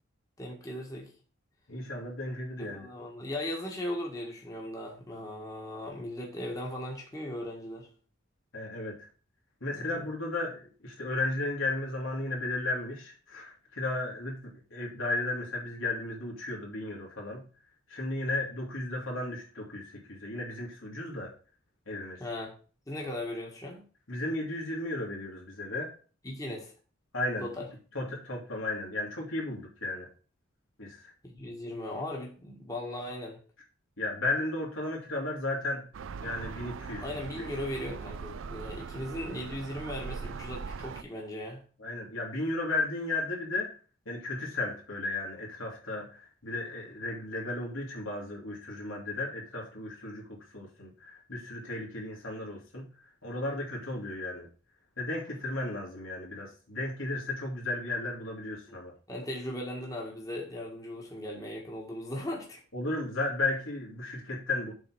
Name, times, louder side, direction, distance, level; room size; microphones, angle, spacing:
voice 1, 0.4-1.1 2.6-7.9 9.7-10.1 22.2-22.5 22.9-23.8 26.2-26.7 27.4-27.7 31.2-33.4 37.0-41.6 58.7-58.8 59.1-62.6, left 1 dB, 15° left, 1.6 m, -38 dB
voice 2, 1.7-2.9 8.5-9.1 9.6-17.5 17.9-21.3 21.9-22.2 24.1-25.9 27.1-27.5 27.9-30.1 30.8-31.1 34.0-35.9 36.2-37.0 37.4-37.5 41.8-43.7 44.1-50.2 50.5-52.9 53.2-54.5 55.0-58.9 62.7-64.7, left 2 dB, 85° left, 2.9 m, -34 dB
sound 1, 35.9-41.0, right 5 dB, 75° right, 0.4 m, -40 dB
7.7 x 4.0 x 6.1 m
head